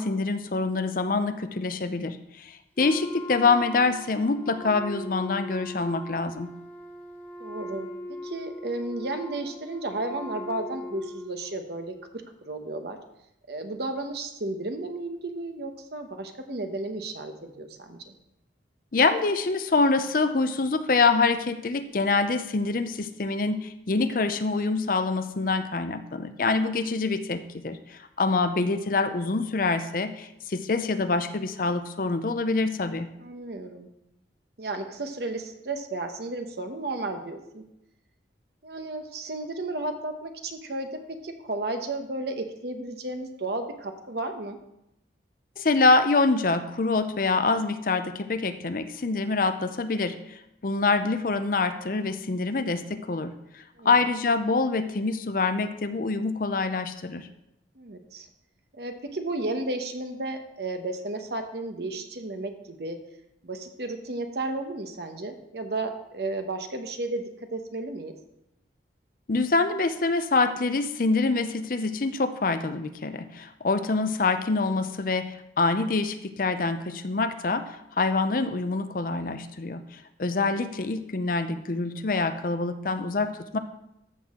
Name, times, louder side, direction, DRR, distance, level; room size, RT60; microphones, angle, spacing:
voice 1, 0.0-6.5 18.9-33.1 45.6-53.3 53.8-57.3 69.3-79.8 80.2-83.6, left 3 dB, 50° left, 10 dB, 0.6 m, -25 dB
Wind instrument woodwind instrument, 2.8-11.6, equal, 10° left, 1.0 m, -40 dB
voice 2, 7.4-7.9 8.2-11.9 12.4-13.0 13.5-18.1 33.2-33.9 34.6-37.6 38.6-40.9 41.2-44.6 53.8-54.0 57.7-58.3 58.7-63.0 63.4-67.2 67.5-68.1, right 2 dB, 65° right, 6 dB, 1.0 m, -33 dB
14.0 x 6.2 x 3.7 m, 0.84 s
head